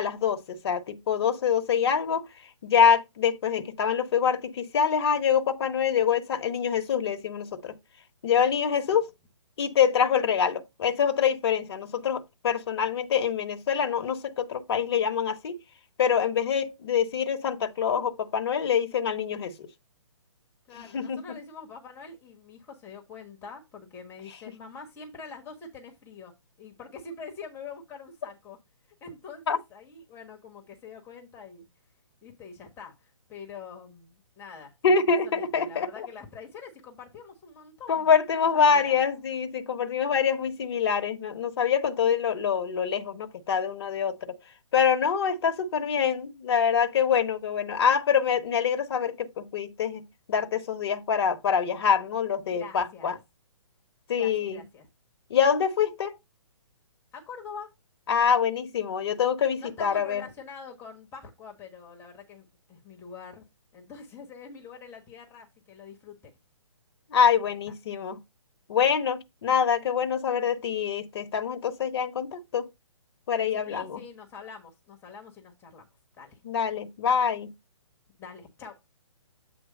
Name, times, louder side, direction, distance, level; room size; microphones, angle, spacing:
voice 1, 0.0-2.3 2.6-7.7 8.2-9.1 9.6-15.6 16.0-19.7 20.9-21.2 29.5-29.6 34.8-35.9 37.9-44.4 44.7-50.0 50.3-53.2 54.1-54.6 55.3-56.1 58.1-60.2 67.1-68.2 68.7-72.7 73.3-74.0 76.4-77.5, left 7 dB, 50° left, 1.0 m, -25 dB
voice 2, 20.7-26.3 26.6-28.6 29.0-31.7 32.2-38.1 38.3-39.0 52.5-53.2 54.2-54.9 57.1-57.7 59.6-63.4 63.7-66.3 67.1-67.6 73.5-75.8 76.2-76.4 78.2-78.8, left 5 dB, 15° left, 1.2 m, -45 dB
8.0 x 3.3 x 5.1 m
hypercardioid pair, 145°, 17 cm